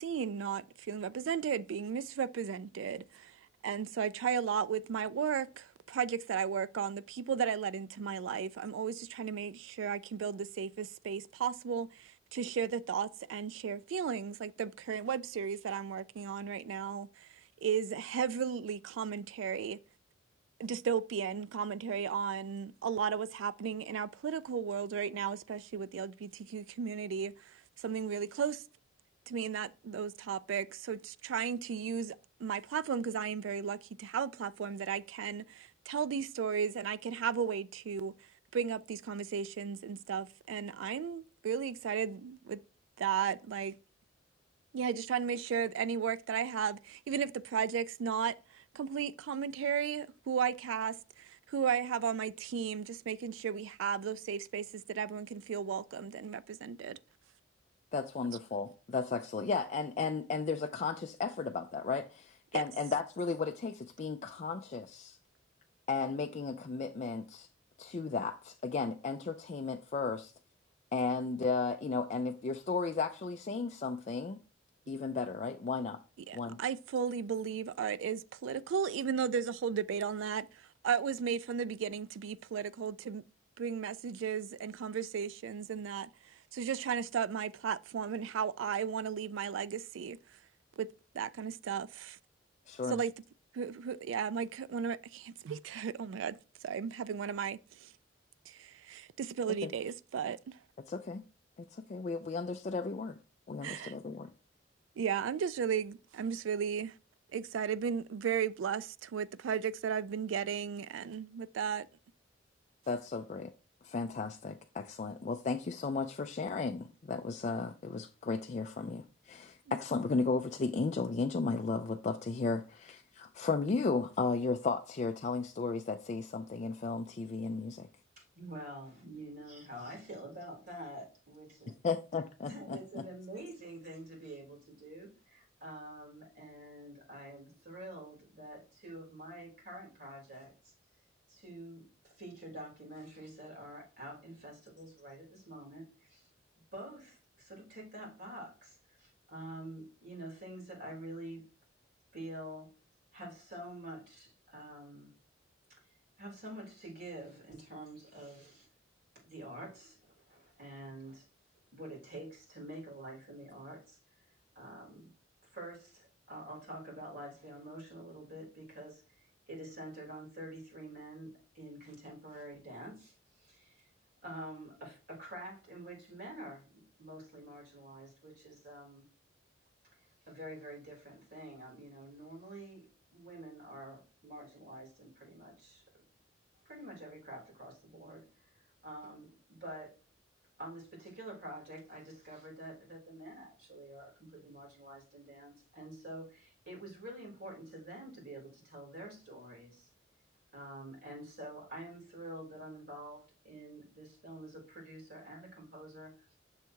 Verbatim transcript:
seen, not feeling represented, being misrepresented. And so I try a lot with my work, projects that I work on, the people that I let into my life. I'm always just trying to make sure I can build the safest space possible to share the thoughts and share feelings. Like the current web series that I'm working on right now is heavily commentary, dystopian commentary on a lot of what's happening in our political world right now, especially with the L G B T Q community, something really close to me in that those topics. So it's trying to use my platform, because I am very lucky to have a platform that I can tell these stories and I can have a way to bring up these conversations and stuff. And I'm really excited with that. Like, yeah, just trying to make sure that any work that I have, even if the project's not complete commentary, who I cast, who I have on my team, just making sure we have those safe spaces that everyone can feel welcomed and represented. That's wonderful. That's excellent. Yeah, and and and there's a conscious effort about that, right? And yes. and that's really what it takes. It's being conscious and making a commitment to that. Again, entertainment first, and uh, you know, and if your story is actually saying something, even better, right? Why not? Yeah, Why? I fully believe art is political, even though there's a whole debate on that. Art was made from the beginning to be political, to bring messages and conversations and that. So just trying to start my platform and how I want to leave my legacy with that kind of stuff. Sure. So like, the, yeah, I'm like, one of my, I can't speak to, oh my God, sorry, I'm having one of my disability okay. days, but. It's okay. It's okay. We we understood every word. We understood every word. Yeah, I'm just really, I'm just really excited. I've been very blessed with the projects that I've been getting and with that. That's so great. Fantastic. Excellent. Well, thank you so much for sharing. That was, uh, it was great to hear from you. Excellent. We're going to go over to the Angel. The Angel, my love, would love to hear from you, uh, your thoughts here, telling stories that say something in film, T V, and music. Well, you know how I feel about that, which is it's an amazing thing to be able to do. Um, and I'm thrilled that two of my current projects, two feature documentaries that are out in festivals right at this moment, both sort of tick that box. Um, you know, things that I really feel have so much um, have so much to give in terms of the arts and what it takes to make a life in the arts. Um, first, uh, I'll talk about Lives Beyond Motion a little bit because it is centered on thirty-three men in contemporary dance, um, a, a craft in which men are mostly marginalized, which is um, a very, very different thing. Um, you know, normally women are marginalized in pretty much, pretty much every craft across the board. Um, but on this particular project, I discovered that, that the men actually are completely marginalized in dance. And so it was really important to them to be able to tell their stories. Um, and so I am thrilled that I'm involved in this film as a producer and a composer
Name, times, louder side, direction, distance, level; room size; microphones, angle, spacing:
voice 1, 0.0-3.3 3.6-17.3 17.6-19.8 20.6-27.6 27.8-28.6 29.3-38.1 38.5-42.6 43.0-43.8 44.7-57.0 62.5-62.6 76.3-83.2 83.6-86.1 86.5-90.2 90.8-90.9 91.1-92.2 92.9-93.1 93.5-96.4 96.6-97.9 98.5-100.4 103.6-103.9 105.0-106.9 107.3-111.9 119.7-119.8, right 7 dB, 85° right, 0.3 m, -35 dB
voice 2, 57.9-65.2 65.9-67.5 67.8-70.3 70.9-74.4 74.9-76.0 76.3-76.6 92.7-93.0 99.6-99.7 100.9-101.2 101.7-103.2 103.5-104.3 112.9-113.5 113.8-127.9 131.8-132.8, left 4 dB, 40° left, 0.4 m, -34 dB
voice 3, 128.2-131.7 132.4-140.7 141.3-146.3 146.7-151.5 152.1-152.7 153.1-155.1 155.7-155.8 156.2-158.7 159.2-161.3 161.7-164.0 164.6-165.1 165.5-169.0 169.5-173.9 174.2-179.1 180.3-182.9 183.1-185.8 186.6-188.3 188.8-190.0 190.6-199.9 200.5-206.1, right 1 dB, 55° right, 3.6 m, -47 dB
6.3 x 3.4 x 4.6 m
head